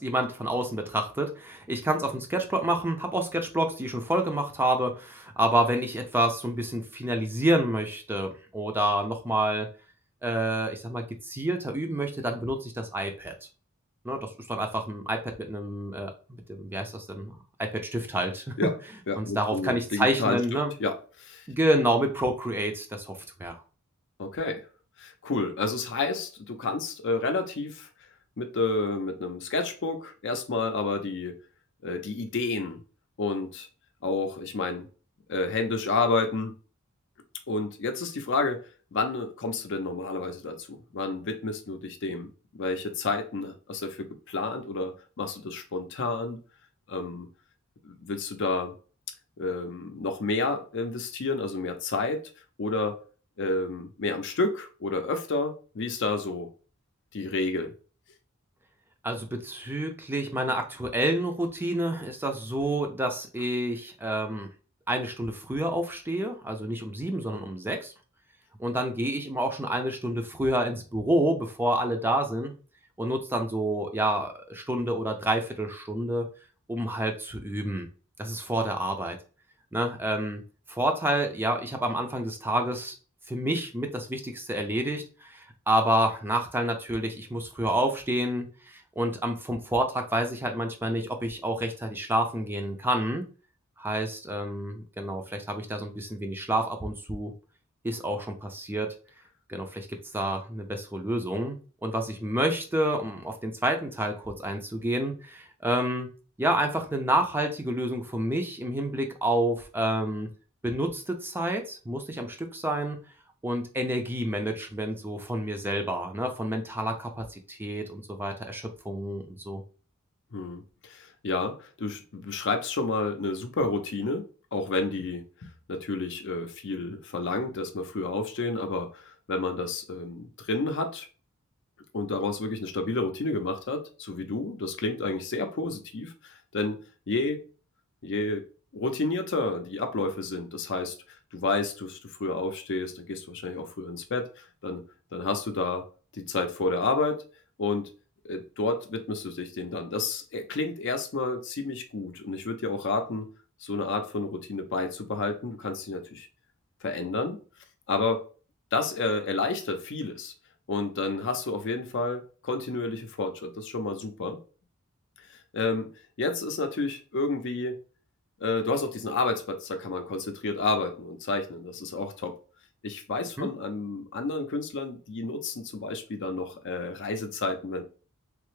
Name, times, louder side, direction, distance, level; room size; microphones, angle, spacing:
voice 1, 0.0-9.7 10.2-13.3 14.0-16.1 16.5-17.3 17.6-18.5 19.2-20.7 21.5-23.6 59.0-64.5 64.9-67.9 68.6-72.5 73.0-76.3 76.7-77.9 78.2-79.2 79.7-80.4 80.7-82.9 83.3-85.4 85.7-93.3 93.8-97.3 97.8-98.9 99.5-106.1 106.4-110.3 110.6-113.0 113.4-119.6 173.4-173.5, right 1 dB, 10° right, 0.4 m, -28 dB
voice 2, 19.1-20.4 20.8-21.5 24.2-24.6 25.0-27.9 28.4-31.4 31.8-32.8 33.2-33.7 34.0-34.9 35.3-36.5 37.5-42.3 42.6-46.4 46.9-47.3 47.8-48.7 49.4-52.2 52.6-53.0 53.4-56.5 57.1-57.7 120.3-124.2 124.5-131.1 131.9-136.8 137.1-137.4 138.0-138.5 138.7-144.3 144.6-144.8 145.1-145.9 146.1-147.2 147.6-147.9 148.2-153.3 153.6-156.3 156.8-157.4 157.9-158.2 158.7-160.3 160.7-164.4 165.5-165.9 166.2-167.8 168.4-172.4 172.8-177.8, left 3 dB, 60° left, 0.5 m, -30 dB
3.2 x 2.0 x 3.1 m
head